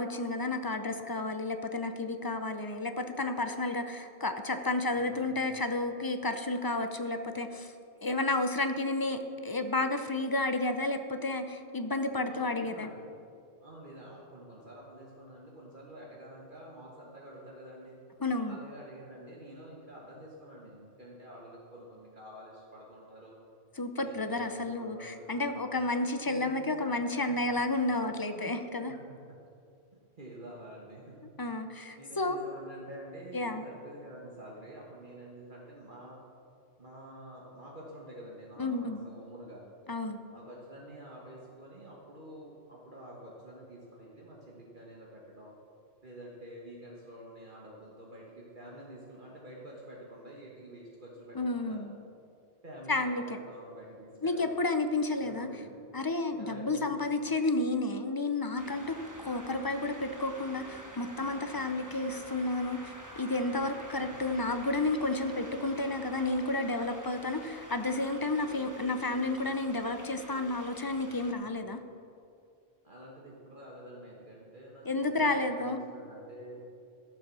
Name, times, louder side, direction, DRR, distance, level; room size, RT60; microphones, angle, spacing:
voice 1, 0.0-7.7 8.0-12.9 18.2-18.6 23.8-28.9 31.4-32.4 33.3-33.6 38.6-39.0 39.9-40.2 51.4-51.9 52.9-53.2 54.2-55.5 55.9-59.0 59.2-71.8 74.9-75.8, left 2 dB, 25° left, 7 dB, 0.5 m, -31 dB
voice 2, 5.0-5.3 12.3-13.0 13.6-18.0 18.5-23.4 24.0-25.6 26.2-27.0 27.4-27.5 28.0-28.5 28.9-29.0 30.1-31.2 32.0-36.2 36.8-39.7 40.3-45.5 46.0-51.8 52.6-54.6 55.2-55.7 56.4-56.9 64.0-64.1 72.8-76.6, right 1 dB, 55° right, -4 dB, 1.6 m, -48 dB
sound 1, 58.6-71.3, right 1 dB, 20° right, 1.1 m, -48 dB
14.0 x 7.0 x 6.2 m, 2.5 s
omnidirectional pair, 1.0 m